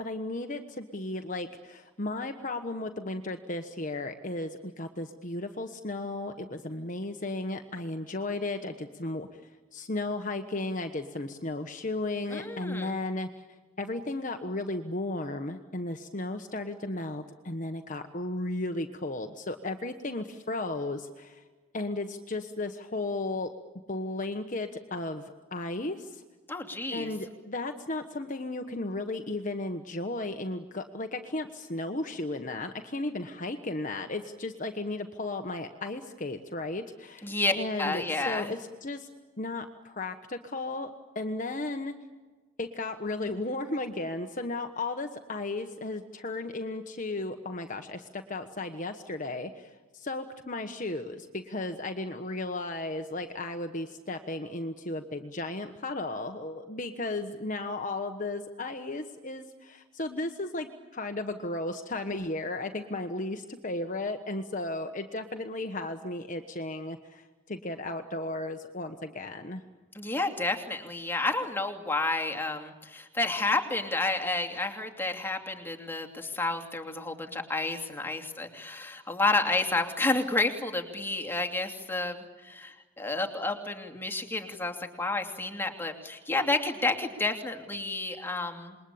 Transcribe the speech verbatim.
but I need it to be like my problem with the winter this year is we got this beautiful snow. It was amazing. I enjoyed it. I did some snow hiking. I did some snowshoeing. Mm. And then everything got really warm and the snow started to melt and then it got really cold. So everything froze and it's just this whole blanket of ice. Oh, geez. And that's not something you can really even enjoy and go, like I can't snowshoe in that. I can't even hike in that. It's just like I need to pull out my ice skates, right? Yeah, And so yeah. it's just not practical. And then it got really warm again. So now all this ice has turned into, oh my gosh, I stepped outside yesterday, soaked my shoes because I didn't realize like I would be stepping into a big giant puddle because now all of this ice is, so this is like kind of a gross time of year. I think my least favorite. And so it definitely has me itching to get outdoors once again. Yeah, definitely. Yeah, I don't know why um, that happened. I, I I heard that happened in the the South. There was a whole bunch of ice and ice, uh, a lot of ice. I was kind of grateful to be, I guess, uh, up up in Michigan because I was like, wow, I seen that. But yeah, that could that could definitely. Um,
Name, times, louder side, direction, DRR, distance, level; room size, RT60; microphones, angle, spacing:
voice 1, 0.0-13.4 13.8-21.4 21.7-23.5 23.9-26.2 26.9-39.1 39.4-41.9 42.6-69.6, left 2 dB, 40° left, 6 dB, 1.3 m, -35 dB
voice 2, 12.3-12.9 26.5-27.1 37.2-38.5 69.9-88.8, left 2 dB, 10° left, 2 dB, 2.7 m, -30 dB
27.5 x 22.0 x 8.7 m, 1.3 s
head